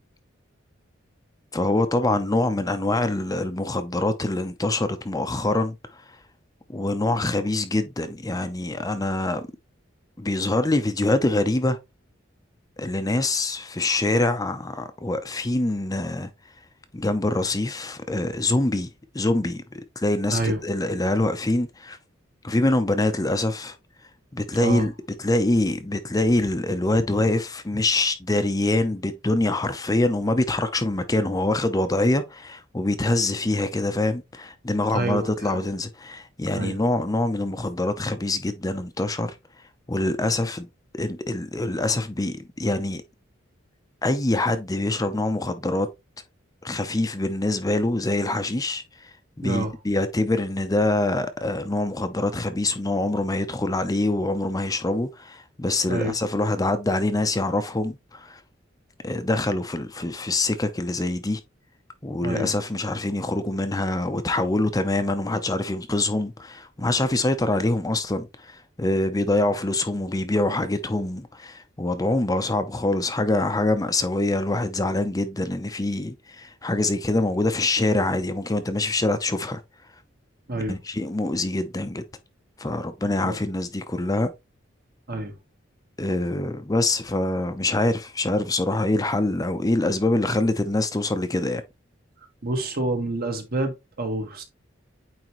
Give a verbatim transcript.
فهو طبعا نوع من انواع ال- المخدرات اللي انتشرت مؤخرا، ونوع خبيث جدا. يعني انا بيظهر لي فيديوهات غريبة لناس في الشارع واقفين آه، جنب الرصيف، آه، زومبي زومبي. تلاقي الناس ايوه. كده ال- العيال واقفين، وفي منهم بنات للأسف. بتلاقي اه. بتلاقي بتلاقي ال- الواد واقف مش دريان بالدنيا حرفيا، وما بيتحركش من مكانه، هو واخد وضعية وبيتهز فيها كده، فاهم؟ دماغه عمالة ايوه. تطلع وتنزل. يعني ايوه. نوع نوع من المخدرات خبيث جدا انتشر. وللأسف ال- ال- للأسف بي يعني أي حد بيشرب نوع مخدرات خفيف بالنسبة له زي الحشيش، بي اه. بيعتبر إن ده آه، نوع مخدرات خبيث، وإن هو عمره ما هيدخل عليه وعمره ما هيشربه. بس ايوه. للأسف الواحد عدى عليه ناس يعرفهم آه، دخلوا في ال- في في السكك اللي زي دي، ايوه. وللأسف مش عارفين يخرجوا منها، وتحولوا تماما ومحدش عارف ينقذهم، ومحدش عارف يسيطر عليهم أصلا. آه، بيضيعوا فلوسهم وبيبيعوا حاجتهم، ووضعهم بقى صعب خالص. حاجة حاجة مأساوية. الواحد زعلان جدا إن في حاجة زي كده موجودة في الشارع عادي، ممكن وانت ماشي في الشارع تشوفها. يعني ايوه. شيء مؤذي جدا جدا. فربنا يعافي الناس دي كلها. ايوه. آه، بس فمش عارف مش عارف بصراحة ايه الحل او ايه الأسباب اللي خلت الناس توصل لكده يعني. بص، هو من الاسباب او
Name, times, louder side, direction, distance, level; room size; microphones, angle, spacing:
voice 1, 1.5-6.0 6.7-9.5 10.2-11.8 12.8-16.3 16.9-18.9 19.1-22.0 22.4-23.8 24.3-24.9 25.2-39.4 39.9-40.7 40.9-43.0 44.0-45.9 46.6-58.4 59.0-61.4 62.0-79.6 80.7-82.0 82.6-84.3 86.0-91.6, left 2 dB, 20° left, 0.6 m, -25 dB
voice 2, 20.3-20.6 24.6-24.9 34.9-35.7 36.5-36.8 49.4-49.8 55.9-56.2 62.2-62.6 80.5-80.8 83.2-83.4 85.1-85.4 92.2-94.4, right 2 dB, 50° right, 1.5 m, -28 dB
9.0 x 3.5 x 3.0 m
head